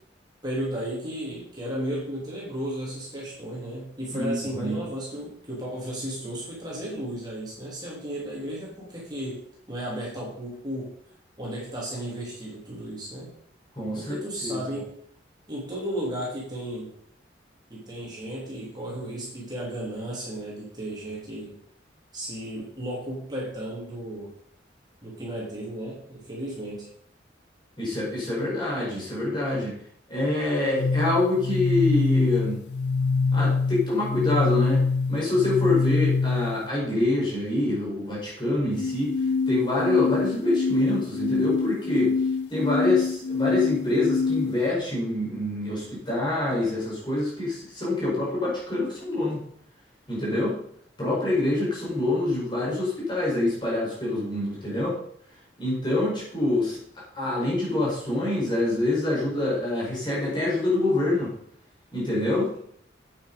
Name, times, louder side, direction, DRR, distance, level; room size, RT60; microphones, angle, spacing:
voice 1, 0.4-11.0 11.4-13.3 13.9-15.0 15.5-16.9 17.7-21.5 22.1-24.3 25.0-26.9, right 1 dB, 25° right, -5 dB, 3.4 m, -34 dB
voice 2, 4.1-4.8 13.8-14.6 27.8-29.8 30.1-32.6 33.3-39.2 39.5-42.1 42.5-49.4 50.1-50.6 51.0-55.0 55.6-61.3 61.9-62.5, left 2 dB, 25° left, -6 dB, 5.2 m, -26 dB
sound 1, 30.7-36.7 38.7-44.7, left 4 dB, 65° left, 0.4 m, -25 dB
9.1 x 8.3 x 5.4 m, 0.66 s
head